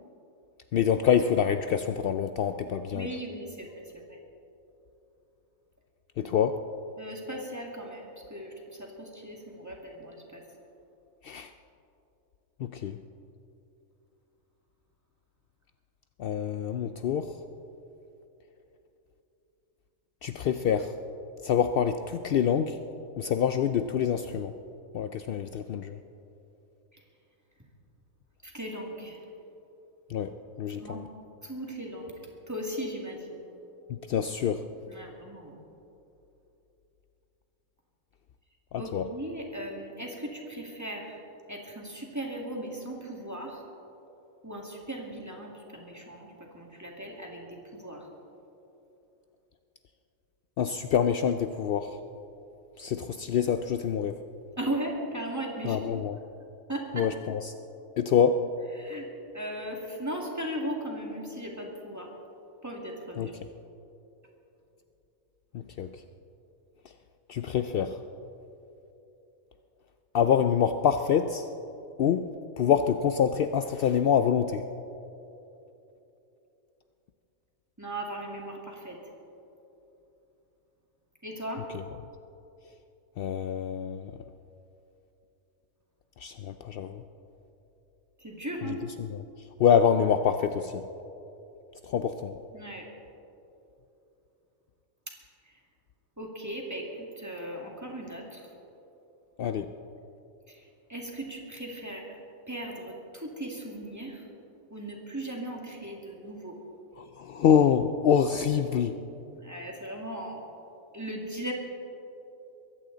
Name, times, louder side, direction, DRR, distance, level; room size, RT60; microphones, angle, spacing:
voice 1, 0.7-3.1 6.2-6.6 11.2-11.5 12.6-13.0 16.2-17.3 20.2-20.9 21.4-22.8 23.2-24.5 24.9-26.0 30.1-30.3 30.6-31.1 33.9-34.6 38.7-39.1 50.6-52.0 52.8-54.1 55.6-56.2 56.9-57.4 58.0-58.4 63.2-63.3 65.5-65.9 67.3-67.9 70.1-71.5 72.0-72.3 72.6-74.6 81.7-81.8 83.2-84.1 86.2-87.0 88.6-89.2 89.6-90.8 91.9-92.3 99.4-99.7 107.0-108.9, left 8 dB, 80° left, 9 dB, 0.5 m, -26 dB
voice 2, 2.9-3.7 3.9-4.2 7.0-10.4 26.9-27.0 28.4-29.2 30.8-31.0 31.4-32.1 32.5-33.5 34.9-35.6 38.8-41.2 41.5-43.6 44.4-48.1 54.6-55.9 56.7-57.1 58.7-59.1 59.3-62.1 62.6-63.3 77.8-79.0 81.2-81.7 88.2-88.8 92.5-92.9 95.1-95.2 95.5-95.6 96.2-98.5 100.5-102.2 102.5-104.2 104.7-106.6 109.3-110.4 110.9-111.5, right 1 dB, 10° right, -1 dB, 2.1 m, -37 dB
22.0 x 15.5 x 3.9 m, 2.9 s
omnidirectional pair, 1.5 m